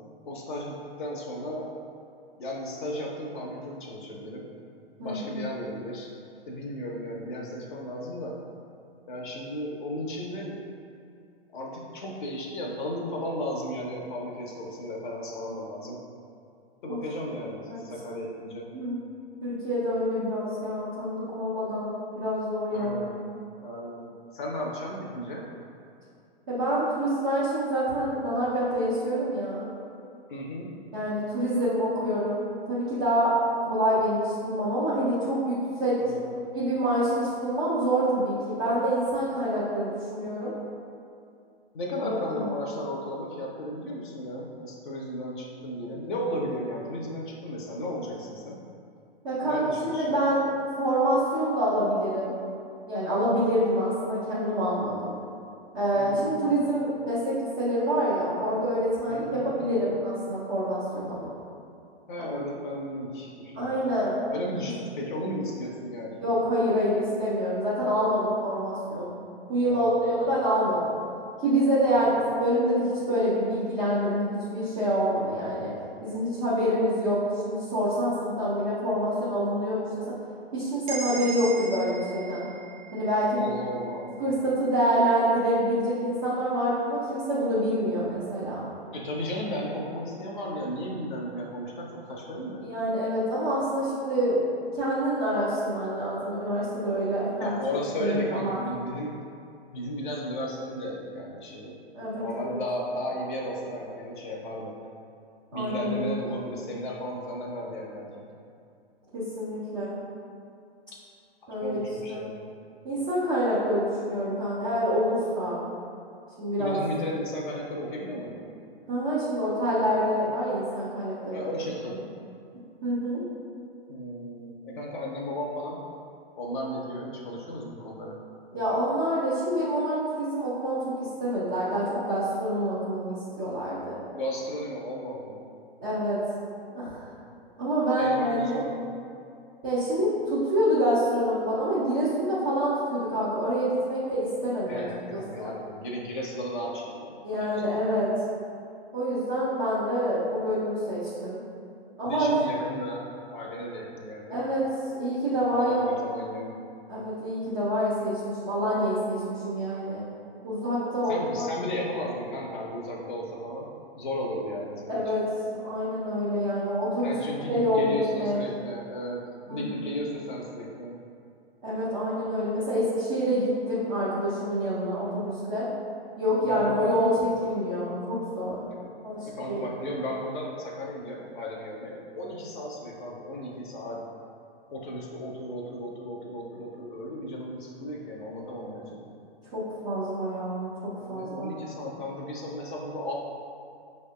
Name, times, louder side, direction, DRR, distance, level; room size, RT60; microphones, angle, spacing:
voice 1, 0.3-1.7 2.4-4.5 5.0-6.1 6.5-8.4 9.1-10.6 11.5-16.0 16.8-18.7 22.7-23.2 23.5-25.4 30.3-30.7 36.0-36.5 41.7-48.6 49.5-50.1 55.9-56.3 59.1-59.5 62.1-63.8 64.2-66.2 69.6-70.2 71.9-72.2 83.4-84.2 88.9-92.7 97.4-99.1 99.7-101.8 102.2-104.8 105.5-108.1 111.4-112.4 116.6-118.5 121.3-122.0 123.9-125.8 126.4-128.2 134.1-135.4 138.0-138.8 144.6-147.7 152.1-154.4 155.3-156.6 161.1-163.7 164.0-165.0 167.0-171.0 176.4-176.8 179.3-184.0 184.7-189.2 190.9-193.1, equal, 55° left, -2 dB, 0.6 m, -35 dB
voice 2, 5.0-5.5 16.9-17.0 17.7-17.8 18.7-19.0 19.4-23.2 26.5-29.7 30.9-33.3 33.6-36.2 36.5-40.5 42.0-42.5 49.2-50.5 50.8-52.4 52.9-55.1 55.7-61.3 62.3-62.4 63.5-64.3 64.6-64.8 66.2-69.1 69.5-71.0 71.4-75.7 76.0-80.0 80.5-82.5 82.9-83.4 84.2-88.7 92.6-97.6 97.9-98.6 101.9-102.6 105.5-106.4 109.1-109.9 111.5-111.8 112.1-112.3 112.8-115.6 116.4-116.8 118.9-121.5 121.9-122.0 122.8-123.2 128.5-134.0 135.8-136.2 136.7-137.1 137.6-138.6 139.6-144.9 145.1-145.5 147.2-148.1 148.9-151.4 152.0-152.3 154.3-154.6 154.9-155.8 156.9-160.0 160.4-161.6 164.9-165.2 165.5-167.1 167.5-168.4 169.5-169.9 171.6-175.7 176.2-178.6 179.0-179.6 189.5-191.5, equal, 10° right, -11 dB, 0.4 m, -27 dB
sound 1, 80.9-84.7, right 3 dB, 35° right, 0.7 m, -39 dB
5.9 x 2.8 x 2.2 m, 2.5 s
figure-of-eight pair, 120°, 31 cm